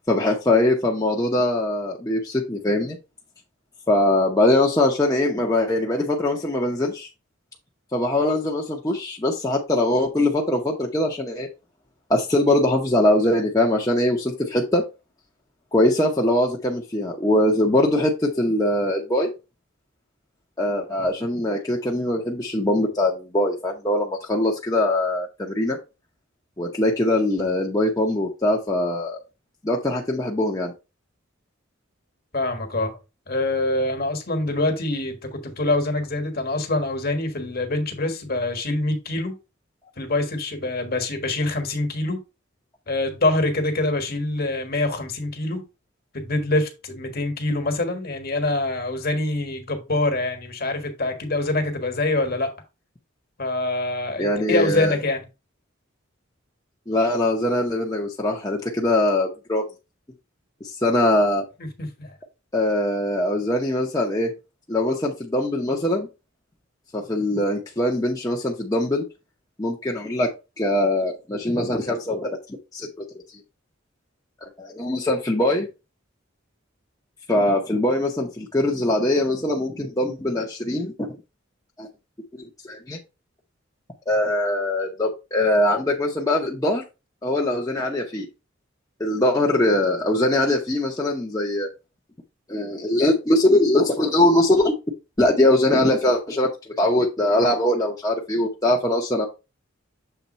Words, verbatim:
فبحب فايه فالموضوع ده بيبسطني، فاهمني. فبعدين اصلا عشان ايه ما بقى يعني بقالي فتره مثلا ما بنزلش، فبحاول انزل مثلا بوش بس، حتى لو هو كل فتره وفتره كده، عشان ايه استيل برضه احافظ على اوزاني، فاهم، عشان ايه وصلت في حته كويسه، فاللي هو عاوز اكمل فيها. وبرضه حته ال- الباي، آه، عشان كده كمان ما بحبش البامب بتاع الباي، فاهم، اللي هو لما تخلص كده التمرينه وتلاقي كده ال- الباي بامب وبتاع، ف ده اكتر حاجتين بحبهم يعني. فاهمك اه. آه، انا اصلا دلوقتي انت كنت بتقول اوزانك زادت، انا اصلا اوزاني في البنش بريس بشيل مية كيلو، في البايسبس ب- بشي- بشيل خمسين كيلو، آه، الظهر كده كده بشيل آه، مية وخمسين كيلو، في الديد ليفت ميتين كيلو مثلا. يعني انا اوزاني جبارة، يعني مش عارف انت اكيد اوزانك هتبقى زي ولا لا. فانت ايه يعني اوزانك يعني؟ لا انا اوزاني اقل منك بصراحه، يعني انت كده بجرام، بس انا آه، اوزاني مثلا ايه، لو مثلا في الدمبل مثلا، ففي الانكلاين بنش مثلا في الدمبل ممكن اقول لك آه، بشيل مثلا خمسة وثلاثين ستة وثلاثين. يعني مثلا في الباي، ففي الباي مثلا في الكيرلز العادية مثلا ممكن دمبل عشرين، فاهمني. آه طب آه عندك مثلا بقى الظهر، هو اللي اوزاني عالية فيه. الظهر آه، اوزاني عالية فيه مثلا زي آه، اللات مثلا، اللات سكوات داون مثلا. لا دي اوزاني عالية فيها عشان انا كنت متعود العب عقلة ومش عارف ايه وبتاع، فانا اصلا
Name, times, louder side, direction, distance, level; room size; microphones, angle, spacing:
voice 1, 0.1-3.0 3.9-7.1 7.9-11.5 12.1-14.8 15.7-19.3 20.6-25.8 26.6-29.2 29.6-30.7 54.2-55.0 56.9-59.6 60.6-61.4 62.5-64.3 64.7-66.1 66.9-69.0 69.6-70.3 70.6-72.4 72.7-72.9 74.6-75.7 77.3-81.1 81.8-81.9 82.4-83.0 84.1-86.8 87.2-88.3 89.0-91.7 92.5-94.7 95.2-96.5 96.8-99.3, left 1 dB, 15° left, 0.8 m, -22 dB
voice 2, 32.3-32.9 33.3-39.3 40.0-42.2 42.9-45.6 46.1-52.5 53.4-55.2 61.6-62.1, left 2 dB, 50° left, 1.4 m, -25 dB
6.9 x 3.6 x 4.2 m
head